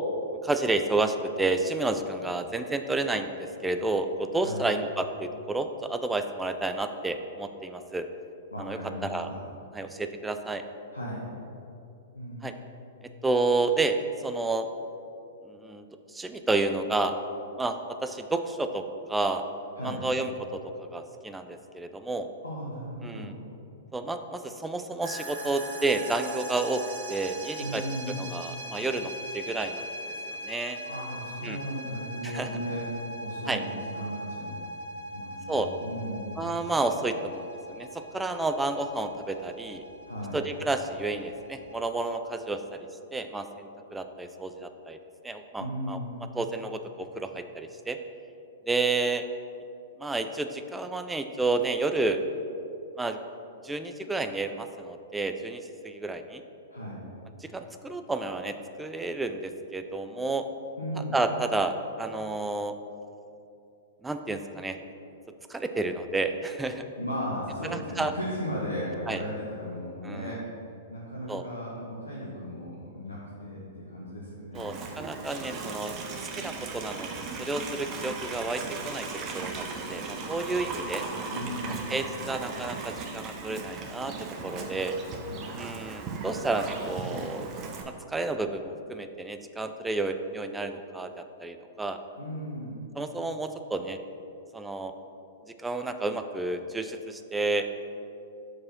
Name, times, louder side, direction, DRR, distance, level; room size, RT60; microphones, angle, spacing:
voice 1, 0.4-8.1 8.6-9.3 9.7-10.6 12.4-12.5 13.2-14.7 15.5-17.2 17.6-19.5 19.8-22.3 23.0-23.3 23.9-26.8 27.1-29.8 30.3-30.8 31.4-31.6 32.2-32.5 33.5-33.6 35.5-35.7 36.4-39.8 40.3-45.0 45.2-46.0 46.4-48.0 48.7-49.3 50.0-52.2 53.0-53.2 53.6-56.4 57.4-60.5 61.0-62.7 64.0-64.8 65.5-66.8 67.6-68.1 69.1-69.2 70.0-70.4 71.3-71.5 74.5-76.0 76.3-79.1 79.3-81.0 81.9-84.1 84.4-85.0 85.5-87.5 87.8-92.0 93.0-94.0 94.5-94.9 95.6-97.7, right 2 dB, 10° right, 7 dB, 0.3 m, -31 dB
voice 2, 8.5-9.4 10.9-11.3 12.1-12.5 19.7-20.0 22.4-23.3 27.6-28.2 30.8-32.8 33.2-34.5 35.1-36.3 40.0-40.4 45.6-46.2 56.7-57.0 60.8-61.2 67.0-70.5 70.9-74.7 81.3-81.9 85.2-85.5 92.2-92.7, equal, 90° left, -6 dB, 1.0 m, -36 dB
sound 1, 25.0-41.8, right 1 dB, 65° right, 1.2 m, -40 dB
Livestock farm animals working animals, 74.5-87.8, right 4 dB, 35° right, 0.8 m, -37 dB
4.8 x 4.6 x 5.7 m, 2.7 s
figure-of-eight pair, 105°, 0 cm